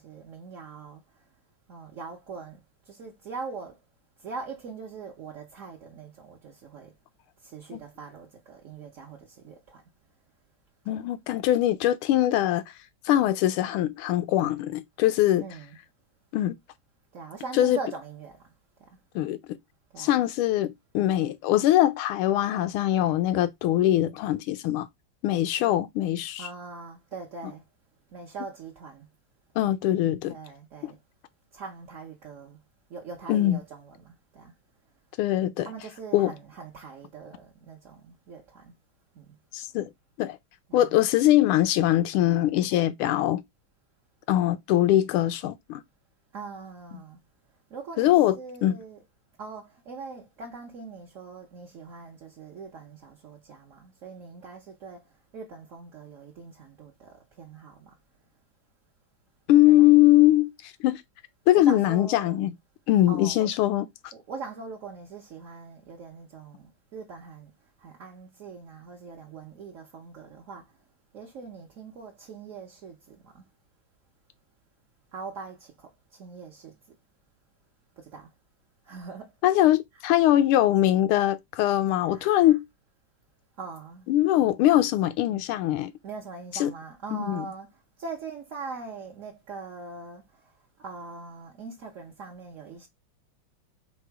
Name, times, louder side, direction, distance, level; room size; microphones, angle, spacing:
voice 1, 0.0-1.4 1.7-3.9 4.2-7.0 7.4-9.9 10.8-11.1 15.4-15.8 17.1-19.0 19.9-20.2 26.4-27.7 28.1-29.1 30.3-31.0 31.5-32.6 32.9-34.6 35.6-38.8 39.1-39.4 40.7-41.0 46.3-47.2 47.5-49.1 49.4-58.0 59.7-59.9 61.5-62.4 63.1-63.6 64.1-73.5 75.1-77.0 78.0-78.3 78.8-79.4 79.9-80.1 82.0-82.6 83.5-84.1 86.0-92.9, right 4 dB, 60° right, 0.8 m, -42 dB
voice 2, 10.9-12.6 13.0-15.4 16.3-16.5 17.6-17.8 19.1-19.4 20.0-24.9 25.2-26.4 29.6-30.3 33.3-33.6 35.2-35.7 36.1-36.3 39.5-39.9 40.2-40.4 40.7-43.4 44.3-45.8 48.0-48.4 48.6-48.7 59.5-61.0 61.5-62.5 62.9-64.1 79.4-82.6 84.1-85.9 86.6-86.7 87.1-87.4, left 13 dB, 85° left, 1.4 m, -22 dB
4.8 x 2.3 x 4.5 m
omnidirectional pair, 2.3 m